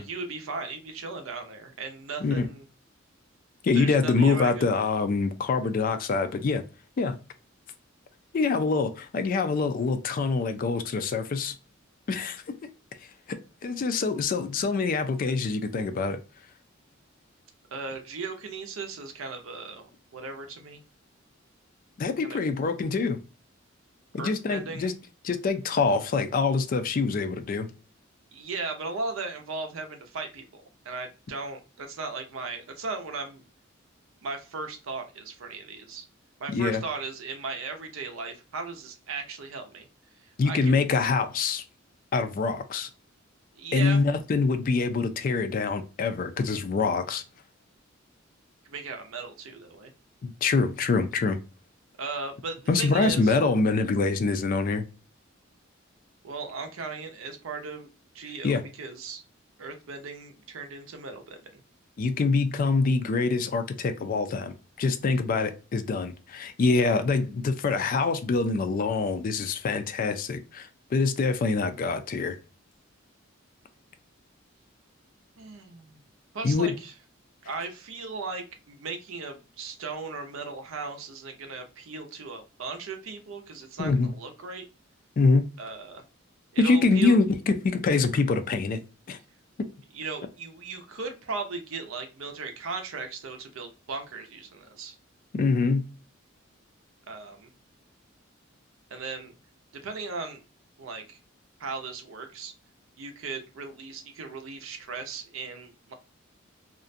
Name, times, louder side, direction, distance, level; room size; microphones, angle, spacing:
voice 1, 0.0-2.7 3.7-4.6 17.7-19.9 20.1-20.8 22.2-22.4 24.2-24.9 28.3-33.4 34.2-36.1 36.4-39.9 40.2-40.7 43.6-44.0 48.6-49.9 52.0-53.4 56.2-57.9 58.1-59.2 59.6-61.6 75.4-76.0 76.3-76.9 77.4-84.6 85.6-86.0 86.5-87.2 89.9-95.0 97.1-97.5 98.9-99.3 99.8-100.4 100.8-101.2 101.6-102.5 103.0-105.9, right 4 dB, 80° right, 0.6 m, -37 dB
voice 2, 3.6-6.6 7.0-7.2 8.3-11.5 12.1-12.7 13.3-16.2 22.0-23.2 24.1-24.9 25.2-27.7 36.5-36.8 40.4-41.6 42.1-42.9 43.7-47.2 50.2-51.4 52.7-54.8 58.4-58.6 62.0-72.4 76.4-76.7 83.8-84.1 85.2-85.5 86.6-88.8 89.1-89.2 95.3-95.9, left 4 dB, 45° left, 0.3 m, -25 dB
2.4 x 2.1 x 2.5 m
head